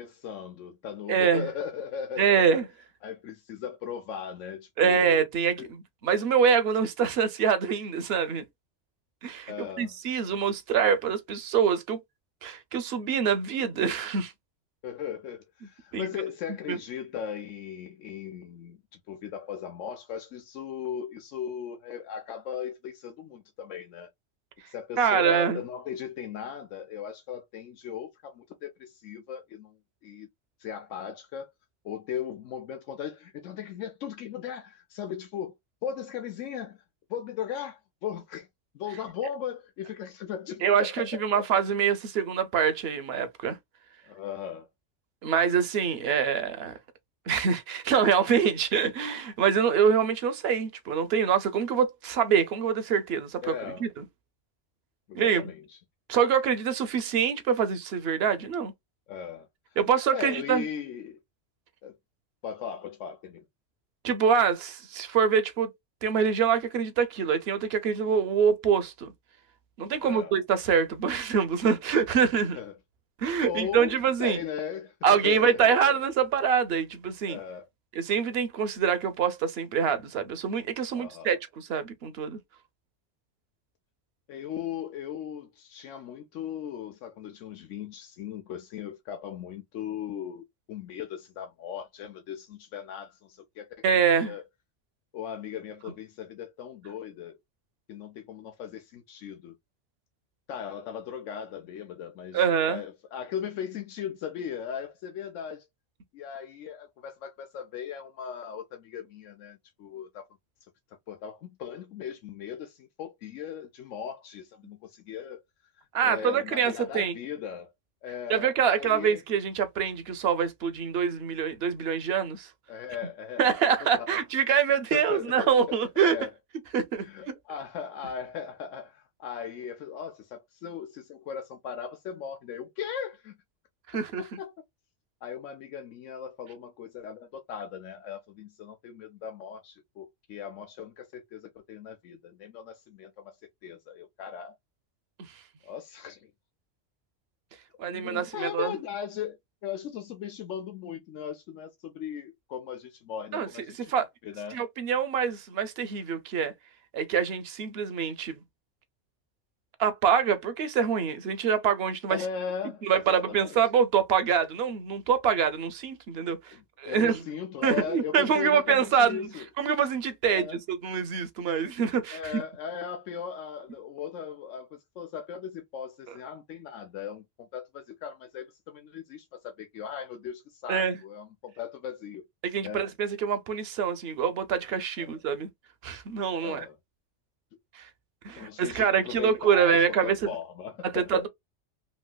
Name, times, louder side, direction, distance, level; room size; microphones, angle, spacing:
voice 1, 0.0-2.6 3.0-5.1 5.6-5.7 9.5-9.9 14.8-24.1 24.7-29.8 30.0-30.3 30.6-31.5 31.8-36.8 37.1-38.5 38.7-41.4 44.1-44.7 53.4-53.9 55.1-55.8 59.1-59.5 60.1-61.2 61.8-62.0 62.4-63.5 70.0-70.4 72.6-72.7 73.5-76.0 77.3-77.7 80.9-81.4 84.3-93.7 94.2-94.4 95.1-97.4 97.9-99.6 100.5-105.7 106.1-110.3 111.1-115.4 116.0-117.7 118.0-119.2 122.7-123.5 124.0-124.2 124.9-125.5 126.0-126.3 127.0-133.4 134.2-134.5 135.2-143.4 143.6-144.5 145.6-146.3 147.9-149.4 149.6-153.9 154.2-154.6 162.1-163.6 166.5-169.4 170.3-170.6 172.1-182.2 182.6-182.8 185.0-185.2 186.4-186.8 188.4-191.3, left 8 dB, 85° left, 1.0 m, -38 dB
voice 2, 1.1-1.5 2.2-2.7 4.8-5.6 6.0-8.4 9.2-12.0 12.4-14.3 15.9-16.1 16.7-16.8 25.0-25.6 40.6-43.6 45.2-46.7 47.3-53.4 53.8-54.0 55.1-55.5 56.1-58.7 59.8-60.6 64.0-65.7 66.0-69.1 69.8-72.6 73.2-74.4 75.0-77.4 77.9-82.4 93.8-94.3 102.3-102.8 115.9-117.1 118.3-122.5 123.4-126.2 126.7-127.0 133.9-134.2 147.8-148.7 153.3-153.5 153.8-154.1 154.5-156.5 156.9-158.4 159.8-162.2 162.8-167.2 167.6-169.3 169.6-172.4 180.7-181.0 182.4-185.5 185.8-186.7 187.8-187.9 188.2-190.2 190.8-191.3, right 7 dB, 65° right, 0.8 m, -25 dB
3.1 x 2.7 x 2.2 m
omnidirectional pair, 1.2 m